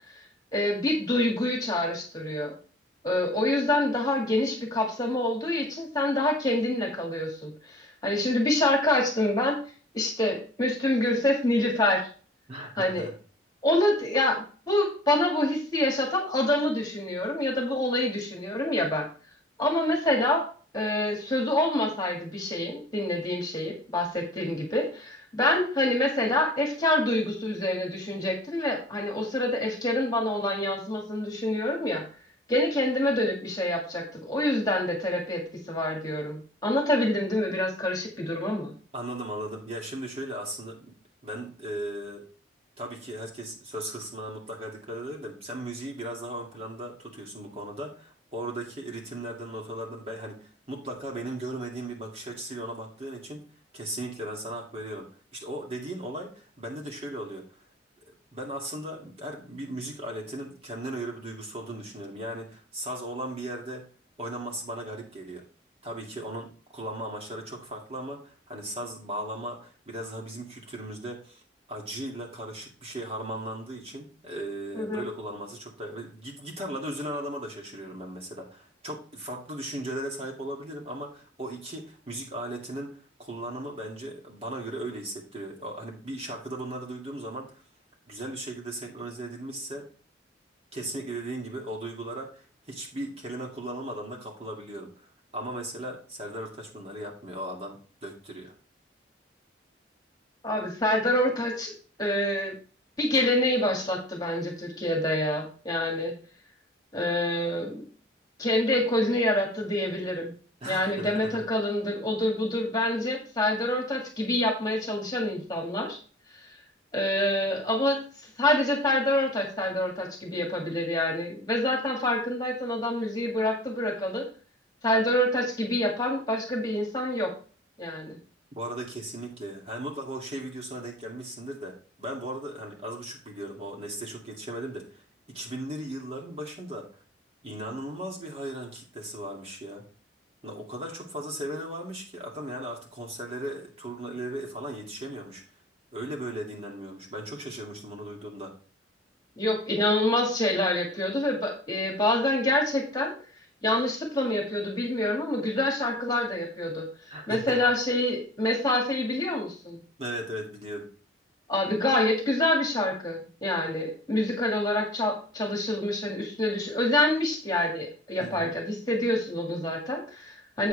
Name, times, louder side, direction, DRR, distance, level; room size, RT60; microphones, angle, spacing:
voice 1, 0.5-2.6 3.0-9.6 9.9-12.1 12.8-13.1 13.6-19.1 19.6-20.5 20.7-32.0 32.5-35.4 35.7-38.7 74.8-75.1 100.4-101.7 102.0-102.5 103.0-106.1 106.9-107.9 108.4-110.3 110.7-116.0 116.3-116.5 116.9-118.0 118.4-124.3 124.8-127.3 127.8-128.2 149.4-153.1 153.6-156.9 157.3-159.8 161.5-170.7, left 1 dB, 20° left, 1 dB, 1.9 m, -26 dB
voice 2, 12.5-13.1 38.9-40.9 41.2-42.2 42.8-53.4 53.7-55.1 55.3-57.6 58.1-63.9 64.2-65.5 65.8-71.4 71.7-87.6 88.1-89.9 90.7-98.5 110.6-111.4 128.5-136.9 137.4-139.8 140.4-145.4 145.9-148.5 157.1-157.6 160.0-160.9 168.2-168.5, right 1 dB, 35° right, -1 dB, 2.3 m, -37 dB
8.2 x 7.6 x 3.3 m, 0.38 s
head